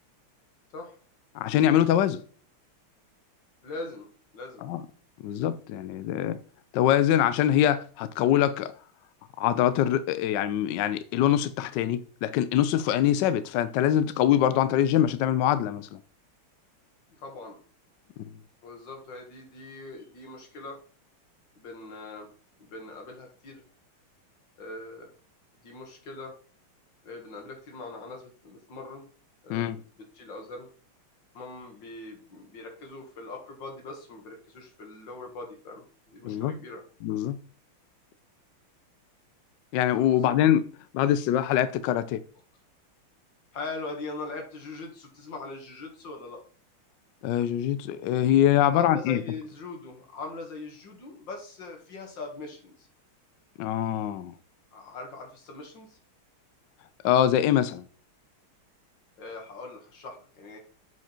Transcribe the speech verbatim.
صح. عشان يعملوا توازن. لازم، لازم. آه، بالضبط، يعني ده توازن عشان هي هتقوي لك عضلات الر يعني يعني اللي هو النُص التحتاني، لكن النُص الفوقاني ثابت، فأنت لازم تقويه برضه عن طريق الgym عشان تعمل معادلة مثلًا. طبعًا. إمم. بالضبط، هي دي دي دي مشكلة بن بنقابلها كتير. آآ، دي مشكلة آآ، بنقابلها كتير مع مع ناس بت بتتمرن آآ، إمم. بتشيل أوزان، هُم بي بيركّزوا في الupper body بس وما بيركّزوش في الlower body، فاهم؟ دي مشكلة بالضبط، كبيرة. بالضبط. يعني بالضبط. وبعدين بعد السباحة لعبت كاراتيه. حلوة دي، أنا لعبت جوجيتسو، بتسمع عن الجوجيتسو والّا لأ؟ آآ جوجيتسو آآ هي عبارة عن عاملة إيه؟ زي الجودو، عاملة زي الجودو بس فيها submissions. آه. عارف عارف الsubmissions؟ آه، زي إيه مثلًا؟ آآ هاقول لك، هاشرح لك يعني إيه.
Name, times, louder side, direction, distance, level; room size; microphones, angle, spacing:
voice 1, 1.3-2.2 4.7-4.8 5.2-6.4 6.7-8.7 9.4-16.0 18.2-18.3 29.5-29.8 36.2-36.5 37.0-37.4 39.7-40.6 40.9-42.2 47.2-49.2 53.6-54.3 57.0-57.8, left 11 dB, 75° left, 1.0 m, -24 dB
voice 2, 3.6-4.1 4.3-4.6 17.2-17.6 18.6-20.8 21.6-22.3 22.6-23.6 24.6-25.1 25.6-26.3 27.0-29.1 29.4-29.8 30.1-30.7 31.3-36.8 40.1-40.4 43.5-46.4 48.7-52.9 54.7-56.0 59.2-60.6, left 3 dB, 60° left, 2.5 m, -41 dB
7.9 x 5.0 x 4.4 m
omnidirectional pair, 2.4 m